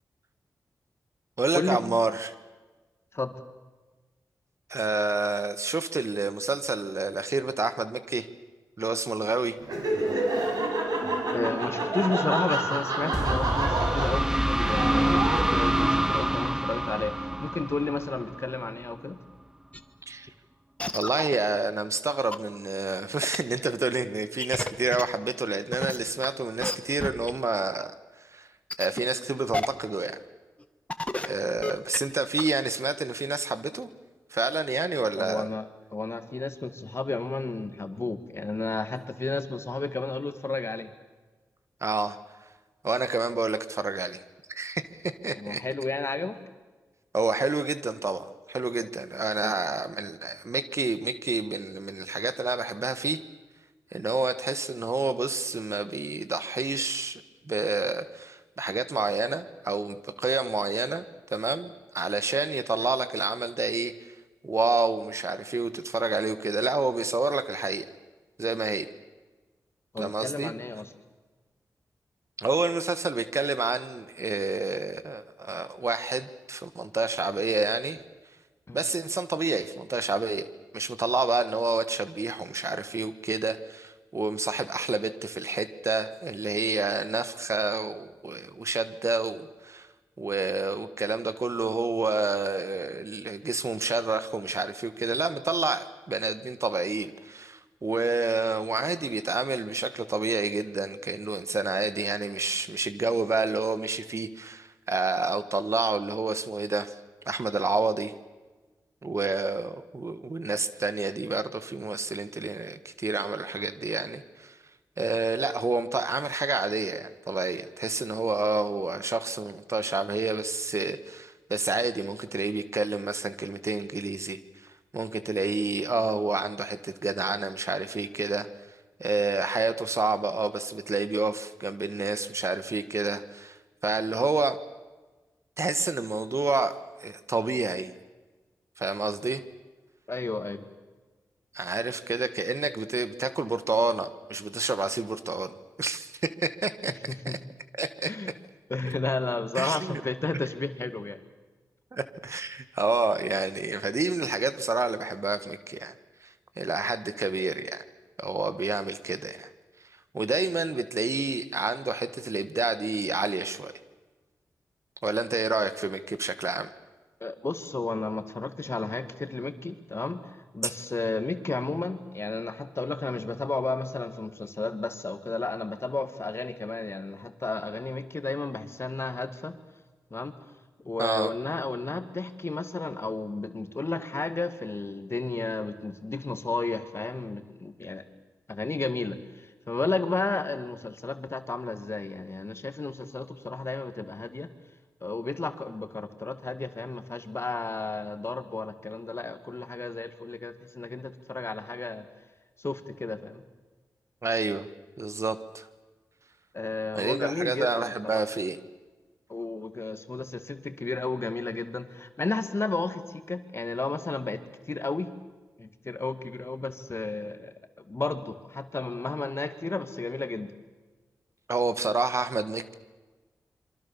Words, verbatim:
بقول لك قول يا لي. عمار. اتفضل. آه شفت المسلسل الأخير بتاع أحمد مكي اللي هو اسمه الغاوي. آه، ما شفتوش بصراحة، بس أنا سمعت بصراحة ناس كتير قوي بتقول آه، بتقول كده وبيشكروا، كمان اتفرجت عليه. ممكن تقول لي مثلا بيتكلم عن إيه أو كده؟ والله آه، أنا مستغرب من آه، إن أنت بتقولي إن في ناس كتير أوي حبيته، لأن أنا اللي سمعته من ناس كتير إن هم آه، في ناس كتير بتنتقده يعني. آه بس أنت في يعني سمعت إن في ناس حبيته فعلا يعني هو ولا؟ أنا هو أنا في ناس من صحابي عموما حبوه، يعني أنا حتى في ناس من صحابي كمان قالوا اتفرج عليه. آه وأنا كمان بقول لك اتفرج عليه. يعني حلو، يعني عجبك؟ هو حلو جدا طبعا، حلو جدا. انا من ميكي ميكي من من الحاجات اللي انا بحبها فيه ان هو تحس ان هو بص ما بيضحيش ب- بحاجات معينة او بقيم معينة، تمام، علشان يطلع لك العمل ده ايه، واو مش عارف ايه وتتفرج عليه وكده. لا، هو بيصور لك الحقيقة زي ما هي. هو فاهم بيتكلم عن قصدي؟ إيه أصلا؟ هو المسلسل بيتكلم عن آه، آه، واحد في منطقة شعبية يعني، بس مم. انسان طبيعي في منطقه شعبيه، مش مطلعه بقى ان هو واد شبيح ومش عارف ايه وكده، ومصاحب احلى بنت في الحته اللي هي نفخه و- وشده و... و... والكلام ده كله. هو جسمه مشرخ ومش عارف ايه وكده، لا مطلع بني ادمين طبيعيين و... وعادي بيتعامل بشكل طبيعي جدا كأنه إنسان عادي يعني. مش مش الجو بقى اللي هو مشي فيه آه، أو طلعه اللي هو اسمه إيه ده، أحمد العوضي و... و- والناس التانية دي برضه، في ممثلين تانيين كتير عملوا الحاجات دي يعني. آه لا، هو مط... عامل حاجة عادية يعني طبيعية، تحس ان هو اه هو شخص من منطقة شعبية، بس بس عادي ممكن تلاقيه بيتكلم مثلا كلمتين انجليزي، ممكن تلاقيه اه هو عنده حتة جدعنة مش عارف ايه كده. آه حياته صعبة اه بس بتلاقيه بيقف جنب الناس مش عارف ايه كده. فاللي هو تحس ان الموضوع طبيعي. فاهم قصدي؟ أيوه، أيوه. عارف كده كأنك بت... بتاكل برتقانة مش بتشرب عصير برتقال. لا لا، بصراحة حبيتها تشبيه حلو يعني. اه يعني فدي من الحاجات بصراحة اللي بحبها في مكي يعني، إلى حد كبير يعني. هو بيعمل كده يعني، ودايما بتلاقيه عنده حتة الإبداع دي عالية شوية. ولا أنت إيه رأيك في مكي بشكل عام؟ بص، هو انا ما اتفرجتش على حاجات كتير لمكي، تمام. بس آه، مكي عموما، يعني انا حتى اقول لك انا مش بتابعه بقى مثلا في مسلسلات بس او كده، لا انا بتابعه في اغاني كمان. يعني أنا حتى اغاني مكي دايما بحسها انها هادفه، تمام. و- اه وانها وانها بتحكي مثلا او بت- بتقول لك حاجه في الدنيا، بت- بتديك نصايح، فاهم؟ بت- يعني اغانيه جميله. فما بالك بقى المسلسلات بتاعته عامله ازاي؟ يعني انا شايف ان مسلسلاته بصراحه دايما بتبقى هاديه، وبيطلع ك- بكاركترات هاديه، فاهم؟ ما فيهاش بقى ضرب ولا الكلام ده، لا كل حاجه زي الفل كده، تحس انك انت بتتفرج على حاجه سوفت كده، فاهم؟ أيوه بالظبط. آه ما دي هو من جميل الحاجات اللي أنا جدا بحبها بصراحه. فيه. واسمه ده سلسلة الكبير قوي جميلة جدا، مع اني حاسس انها بقى واخد سيكا، يعني لو مثلا بقت كتير قوي، كتير قوي كبير قوي، بس آه، برضه حتى مهما انها كتيرة بس جميلة جدا. هو بصراحة أحمد مكي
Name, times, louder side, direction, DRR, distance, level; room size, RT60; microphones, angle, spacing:
voice 1, 1.4-2.3 4.7-8.3 8.8-9.6 20.1-20.3 20.9-27.9 28.2-28.5 28.8-30.2 31.2-33.9 34.3-35.5 41.8-42.2 42.8-44.2 44.5-45.6 47.1-53.2 53.9-61.0 61.3-64.1 64.4-67.9 68.4-68.9 70.0-70.5 72.4-78.0 78.7-80.5 80.7-89.9 90.2-106.9 107.2-108.1 109.0-114.6 115.0-124.7 124.9-128.5 129.0-134.6 135.6-137.9 138.8-139.4 141.5-147.4 147.8-148.1 149.5-150.0 151.9-155.9 156.2-157.8 158.2-159.5 160.1-163.7 165.0-166.7 170.6-170.7 181.0-181.3 204.2-204.7 205.0-205.7 206.9-208.6 221.5-222.7, right 3 dB, 45° right, 13 dB, 1.4 m, -29 dB
Laughter, 9.6-16.2, right 1 dB, 70° right, 5.4 m, -29 dB
voice 2, 11.3-19.2 35.2-40.9 45.4-46.4 49.4-49.5 69.9-70.9 78.7-78.8 140.1-140.6 147.1-147.4 148.0-148.3 148.7-151.2 167.2-179.6 180.1-180.3 180.8-188.0 188.5-194.5 195.0-202.0 202.6-203.4 206.5-208.2 209.3-214.4 214.7-215.1 215.6-217.5 217.9-220.5, left 3 dB, 40° left, 10 dB, 2.1 m, -32 dB
sound 1, 13.1-18.8, right 1 dB, 10° right, 0.7 m, -26 dB
sound 2, 19.7-19.8 20.3-20.4 20.8-21.3 22.0-22.1 22.3-22.4 23.2-23.4 24.4-25.0 25.7-26.3 26.6-26.7 27.0-27.3 27.7-27.8 28.7-29.0 29.5-29.7 30.0-30.1 30.6-30.7 30.9-31.3 31.6-32.0 32.4-32.5, left 2 dB, 20° left, 1.7 m, -30 dB
27.0 x 24.0 x 7.1 m, 1.3 s
cardioid pair, 55°, 7 cm